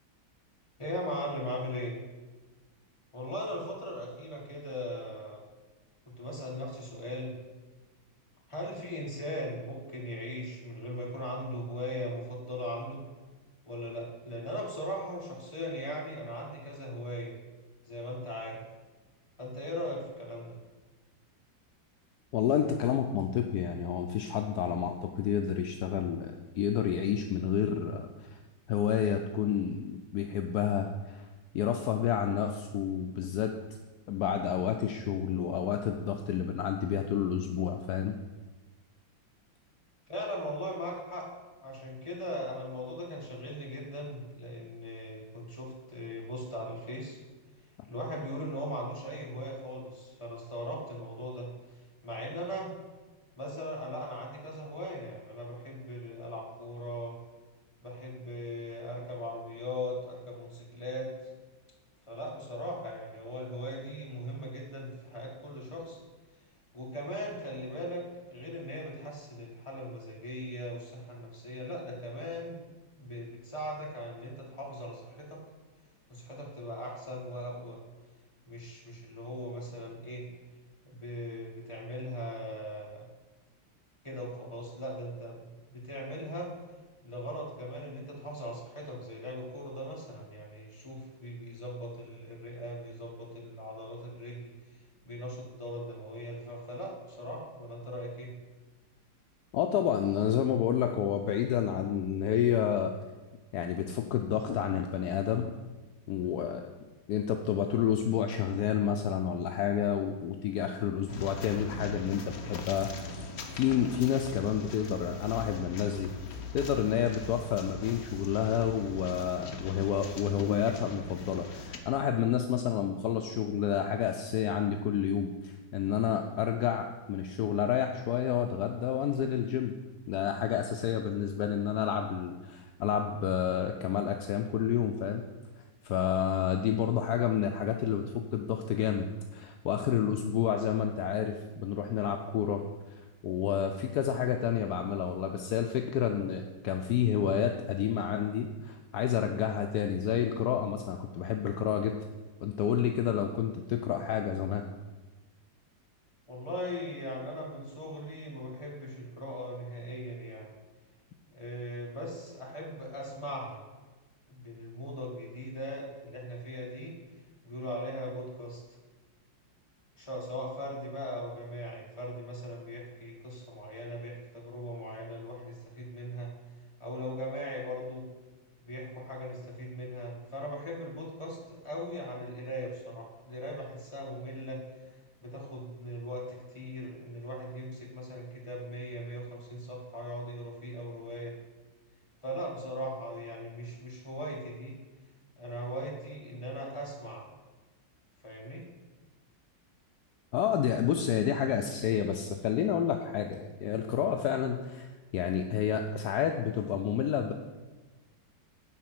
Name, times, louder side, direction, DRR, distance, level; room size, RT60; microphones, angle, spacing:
voice 1, 0.8-2.0 3.1-5.5 6.2-7.3 8.5-13.0 13.7-17.3 17.9-18.6 19.4-20.6 40.1-41.3 41.6-47.2 47.9-51.5 52.0-52.7 53.4-57.1 57.8-61.3 62.1-66.0 66.7-72.6 73.0-75.4 76.1-77.8 78.5-80.3 80.8-83.0 84.0-86.5 87.0-94.5 95.0-98.3 156.3-160.5 161.3-163.6 164.3-166.9 167.4-168.6 170.0-176.3 176.8-178.1 178.6-184.9 185.2-191.3 192.2-194.8 195.4-197.3 198.2-198.6, equal, 15° left, -3 dB, 1.9 m, -39 dB
voice 2, 22.3-28.4 28.7-31.3 31.5-33.5 34.1-38.2 99.5-102.9 103.5-105.5 106.1-106.6 107.1-113.3 113.5-116.1 116.5-129.8 130.1-135.3 135.8-152.0 152.4-154.6 200.3-207.3, left 9 dB, 75° left, 5 dB, 1.0 m, -30 dB
sound 1, 111.1-121.8, left 3 dB, 55° left, 1.2 m, -41 dB
10.5 x 4.0 x 7.6 m, 1.2 s
omnidirectional pair, 2.1 m